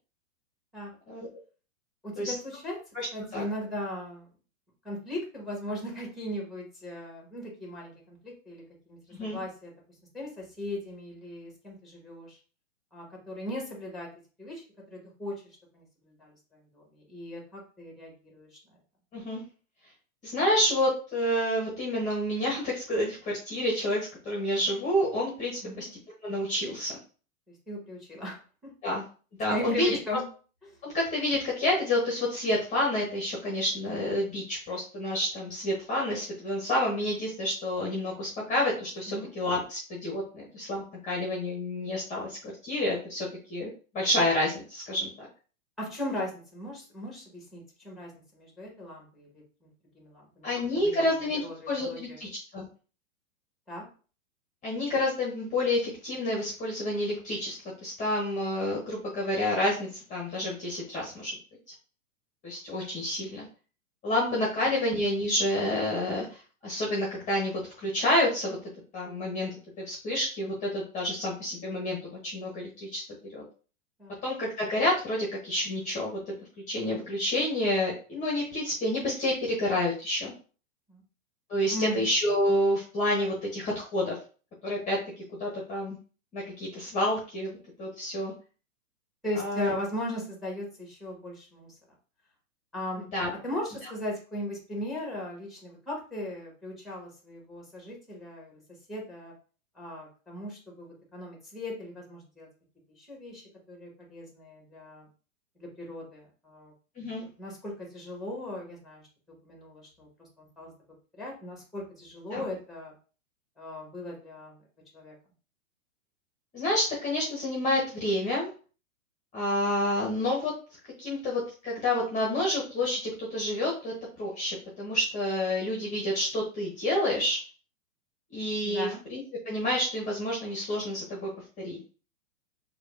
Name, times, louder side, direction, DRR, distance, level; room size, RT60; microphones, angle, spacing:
voice 1, 2.0-2.8 3.1-4.3 4.8-9.7 10.1-12.4 12.9-14.1 14.4-15.3 15.7-16.3 16.7-18.5 25.6-25.9 27.7-28.7 29.5-30.2 39.1-39.3 45.8-49.3 49.9-50.5 50.7-51.1 51.4-52.2 53.7-53.9 74.0-74.2 80.9-81.0 81.7-82.0 89.2-91.7 92.7-93.0 93.4-98.6 98.9-99.3 99.7-102.5 103.0-105.1 105.6-106.7 107.4-109.0 109.4-110.1 110.4-110.7 111.2-112.9 113.6-114.6 114.9-115.1 128.6-129.0, left 1 dB, ahead, 0 dB, 1.3 m, -38 dB
voice 2, 20.2-25.9 26.2-26.9 28.8-29.0 29.4-30.0 30.8-43.7 43.9-45.3 50.4-52.7 54.6-57.5 57.8-61.4 62.4-63.4 64.0-68.6 68.9-72.0 72.2-73.0 73.3-73.4 74.2-76.2 76.7-80.3 81.5-84.2 84.6-86.0 86.3-88.3 89.4-89.7 93.1-93.3 107.0-107.2 112.3-112.4 116.5-118.5 119.3-120.5 121.0-127.4 128.3-131.3 131.6-131.9, left 1 dB, 20° left, -2 dB, 1.0 m, -29 dB
6.4 x 2.4 x 2.5 m, 0.38 s
hypercardioid pair, 125°, 41 cm